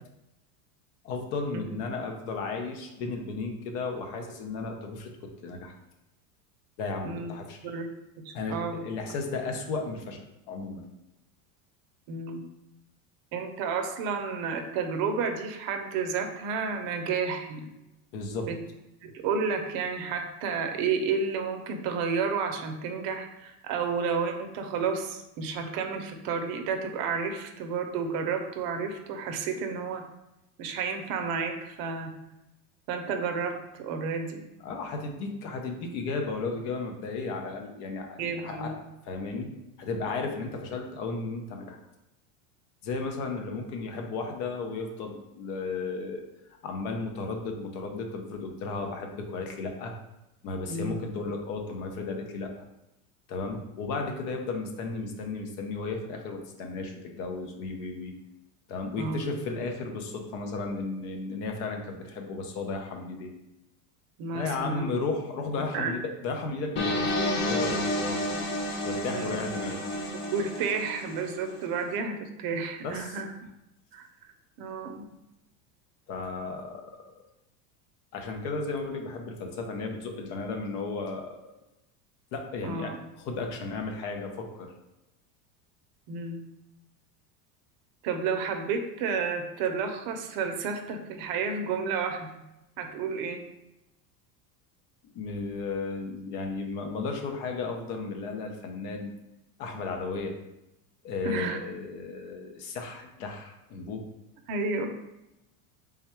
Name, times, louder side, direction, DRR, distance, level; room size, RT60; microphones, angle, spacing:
voice 1, 1.0-5.1 5.4-5.7 6.8-7.7 8.3-10.2 10.5-10.9 18.1-18.5 34.6-38.7 39.0-39.5 39.8-41.8 42.8-46.2 46.6-49.9 50.4-52.5 53.3-58.1 58.7-63.3 64.3-67.0 67.4-68.3 68.8-69.8 72.8-73.2 76.1-76.8 78.1-81.4 82.3-84.7 95.1-99.1 99.6-100.3 101.0-104.0, left 3 dB, 65° left, 3 dB, 0.8 m, -34 dB
voice 2, 8.2-8.9 12.1-12.4 13.3-17.7 18.5-18.6 19.0-30.0 30.6-32.1 32.9-34.4 38.2-38.7 50.7-51.0 59.0-59.3 64.2-64.9 65.7-65.9 69.1-69.4 70.3-73.3 73.9-74.1 74.6-75.0 82.6-83.0 86.1-86.4 88.0-92.4 92.8-93.4 101.2-101.6 104.5-104.9, right 5 dB, 50° right, 5 dB, 0.6 m, -31 dB
sound 1, 66.8-71.7, left 1 dB, 25° left, 0.3 m, -30 dB
3.5 x 2.2 x 4.3 m, 0.92 s
supercardioid pair, 125°, 47 cm